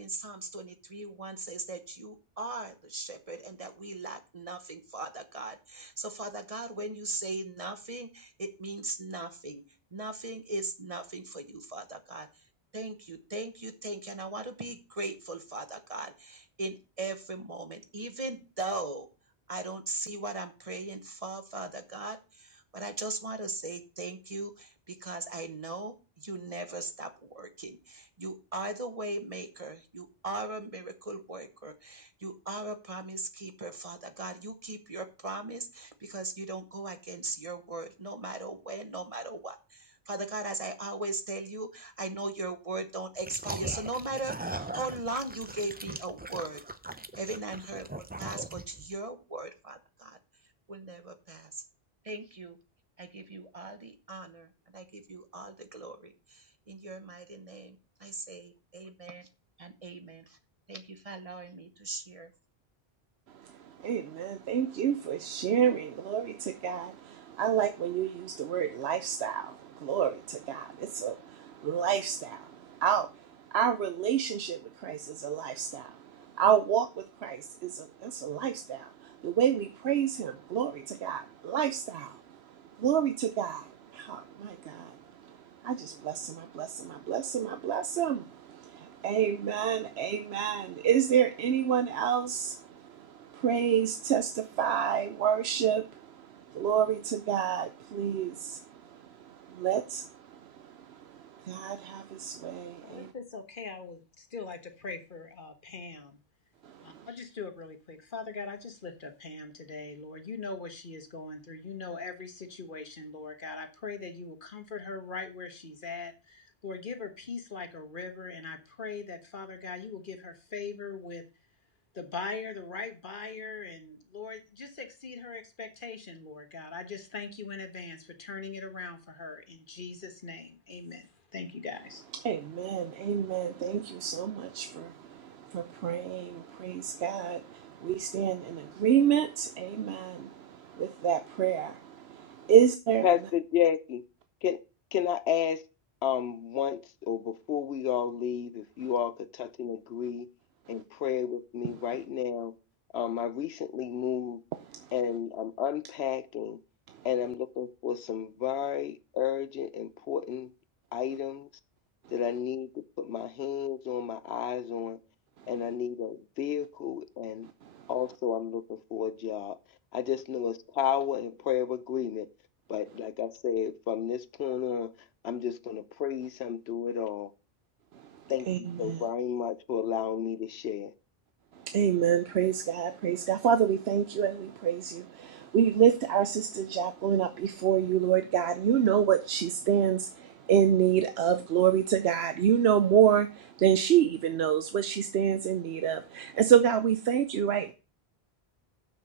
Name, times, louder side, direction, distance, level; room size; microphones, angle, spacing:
voice 1, 0.0-9.6 9.9-12.4 12.7-19.1 19.5-46.6 47.2-50.2 50.7-51.6 52.0-52.6 53.0-59.3 59.6-60.4 60.7-62.3, right 2 dB, 35° right, 1.1 m, -39 dB
sound 1, 43.2-48.9, right 2 dB, 15° right, 0.4 m, -40 dB
voice 2, 63.8-73.2 73.5-82.2 82.8-85.4 85.6-100.8 101.1-103.1 106.6-107.1 132.2-143.1 178.5-179.0 181.6-197.7, right 9 dB, 80° right, 0.9 m, -28 dB
voice 3, 102.8-106.2 106.8-121.2 121.9-132.1, left 4 dB, 55° left, 1.5 m, -41 dB
voice 4, 143.0-144.0 144.4-144.6 144.9-145.6 146.0-150.3 150.7-152.6 152.9-154.4 154.9-156.6 157.0-160.5 160.9-161.5 162.1-165.0 165.5-167.5 167.9-169.6 169.9-172.3 172.7-174.9 175.2-177.3 178.3-180.9, left 9 dB, 85° left, 0.9 m, -31 dB
7.2 x 6.2 x 6.5 m
omnidirectional pair, 1.0 m